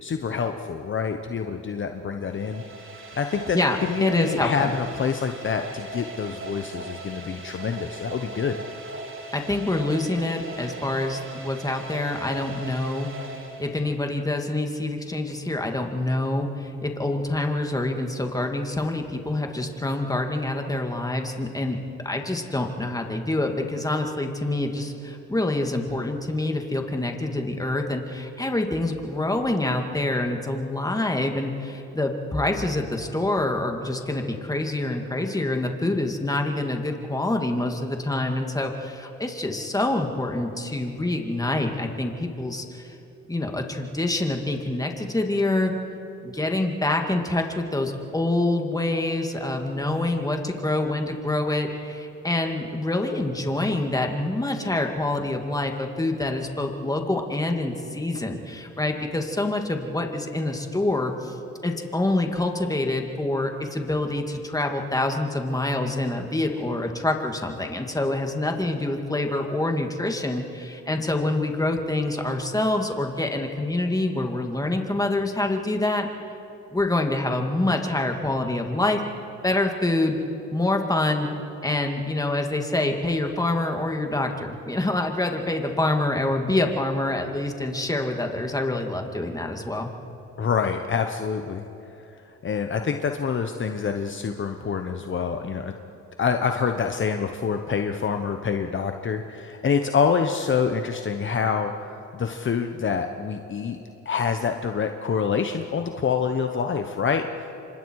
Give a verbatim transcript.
super helpful, right? To be able to do that and bring that in. I think that yeah, it is helpful. Having a place like that to get those voices is going to be tremendous. That would be good. I think we're losing it as far as what's out there. I don't know if anybody does any seed exchanges here. I don't know if old timers are even still gardening. So many people have just thrown gardening out of their lives, and, and I just don't know how they do it, because honestly, to me, it just really is important to me to feel connected to the earth, and everything's growing out there and it's alive, and the prices at the store are just going to be crazier and crazier, and the food is not even a good quality most of the time. And so it's just so important to reignite, I think, people's, you know, a tradition of being connected to the earth, getting back in touch with those old ways of knowing what to grow, when to grow it, and really enjoying that much higher quality of life of food that is both local and in season, right? Because so much of what is in the store, it's only cultivated for its ability to travel thousands of miles in a vehicle or a truck or something. And so it has nothing to do with flavor or nutrition. And so when we grow things ourselves or get in a community where we're learning from others how to do that, we're going to have a much higher quality of life, better food, more fun, and, you know, as they say, pay your farmer or your doctor. You know, I'd rather pay the farmer or be a farmer at least and share with others. I really love doing that as well. Right, absolutely. And I think that's one of those things that is super important as well. You know, I, I've heard that saying before, pay your farmer or pay your doctor. And it's always so interesting how the food that we eat has that direct correlation on the quality of life, right?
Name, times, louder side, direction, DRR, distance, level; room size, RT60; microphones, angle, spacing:
voice 1, 0.0-2.6 3.2-8.6 90.4-91.7 92.4-95.7 96.2-103.8 104.0-107.6, left 6 dB, 40° left, 6 dB, 1.1 m, -26 dB
sound 1, 2.3-14.2, right 2 dB, 45° right, 3.1 m, -39 dB
voice 2, 3.5-4.7 9.3-13.1 13.6-21.8 22.0-42.9 43.3-45.7 46.2-61.4 61.6-76.1 76.7-79.0 79.4-80.2 80.5-81.3 81.6-89.9, left 2 dB, 10° left, 3 dB, 2.4 m, -26 dB
28.5 x 25.0 x 4.8 m, 2.9 s
cardioid pair, 90°, 30 cm